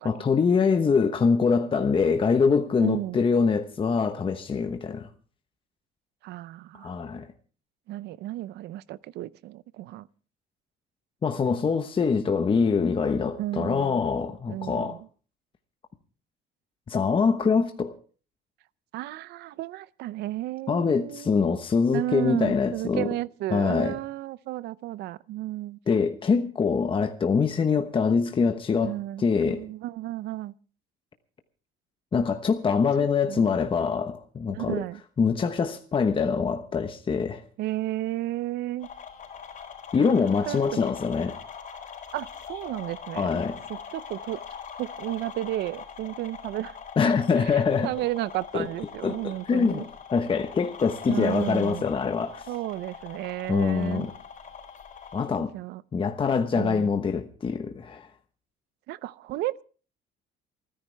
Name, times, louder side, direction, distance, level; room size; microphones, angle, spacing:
voice 1, 0.0-5.1 6.8-7.3 11.2-15.0 16.9-17.9 20.7-23.1 23.5-24.0 25.9-29.6 32.1-34.8 35.2-37.4 39.9-41.3 43.1-43.6 47.0-47.9 48.5-48.7 49.0-52.4 53.5-54.1 55.1-55.5 55.9-58.1, left 5 dB, 30° left, 1.1 m, -24 dB
voice 2, 2.8-3.2 6.2-6.9 7.9-10.1 13.3-14.1 14.5-15.1 18.9-21.3 21.9-25.8 28.8-30.5 33.0-33.5 34.5-35.0 37.6-38.9 40.0-40.6 42.1-43.4 43.7-44.4 44.8-46.8 47.4-49.8 51.1-51.8 52.5-54.1 55.5-55.8 56.6-56.9 58.9-59.6, right 15 dB, 75° right, 0.6 m, -33 dB
sound 1, 38.8-55.2, left 7 dB, 50° left, 3.9 m, -42 dB
28.0 x 10.5 x 3.4 m
cardioid pair, 110°, 17 cm